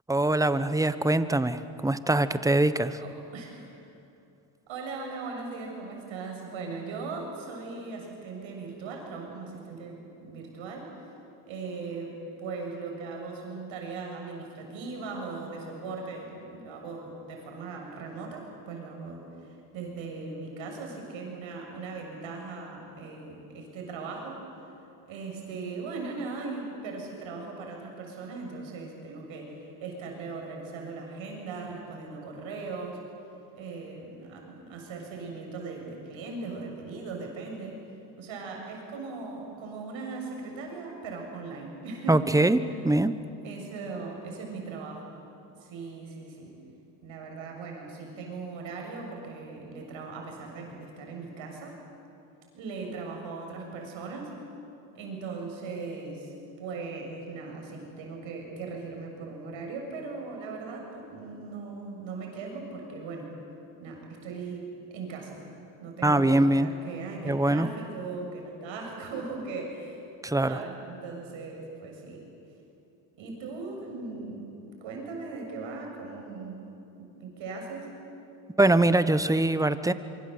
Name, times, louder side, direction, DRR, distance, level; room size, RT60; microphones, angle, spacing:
voice 1, 0.1-3.0 42.1-43.1 66.0-66.7 67.2-67.7 70.2-70.6 78.6-79.9, right 2 dB, 5° right, 13 dB, 1.1 m, -23 dB
voice 2, 3.0-3.6 4.7-10.9 11.5-24.5 25.1-33.0 33.5-37.8 38.2-42.3 43.4-45.2 45.5-46.6 47.0-51.8 52.5-54.4 55.0-63.3 63.8-65.4 65.8-70.0 70.4-72.2 73.2-74.5 74.8-76.6 77.0-77.9, right 4 dB, 70° right, 1 dB, 7.2 m, -39 dB
24.5 x 24.5 x 8.0 m, 2.8 s
supercardioid pair, 80°, 48 cm